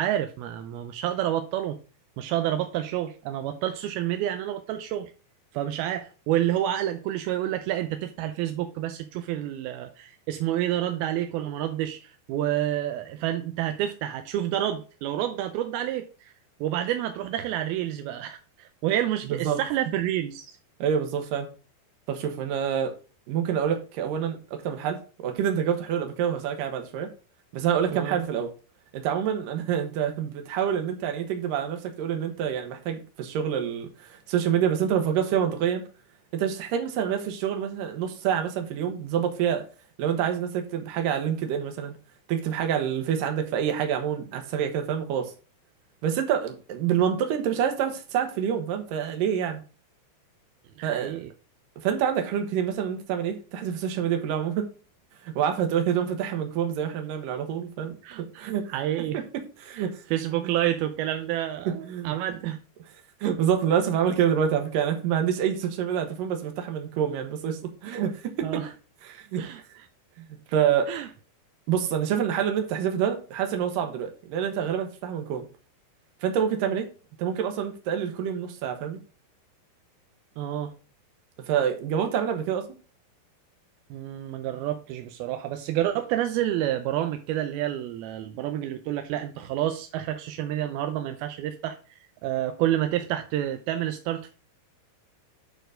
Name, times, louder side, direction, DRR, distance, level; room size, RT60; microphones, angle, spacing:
voice 1, 0.0-1.8 2.2-5.1 5.5-16.3 16.6-20.5 27.9-28.2 50.8-51.3 58.0-59.2 60.1-62.6 68.4-68.7 69.4-69.6 70.9-71.1 80.4-80.7 83.9-91.8 92.2-94.3, right 12 dB, 85° right, 7 dB, 2.3 m, -29 dB
voice 2, 19.3-19.6 20.8-21.5 22.1-22.9 23.3-27.1 27.5-28.5 28.9-35.8 36.3-39.6 40.0-41.9 42.3-45.3 46.0-49.6 50.8-51.2 51.8-54.7 55.2-58.7 59.0-60.0 60.4-60.6 61.7-62.2 63.2-68.6 69.0-69.4 70.2-70.9 71.7-75.5 76.2-76.9 77.2-79.0 81.5-82.7, right 8 dB, 65° right, 6 dB, 2.5 m, -27 dB
9.3 x 4.1 x 4.9 m, 0.36 s
omnidirectional pair, 4.8 m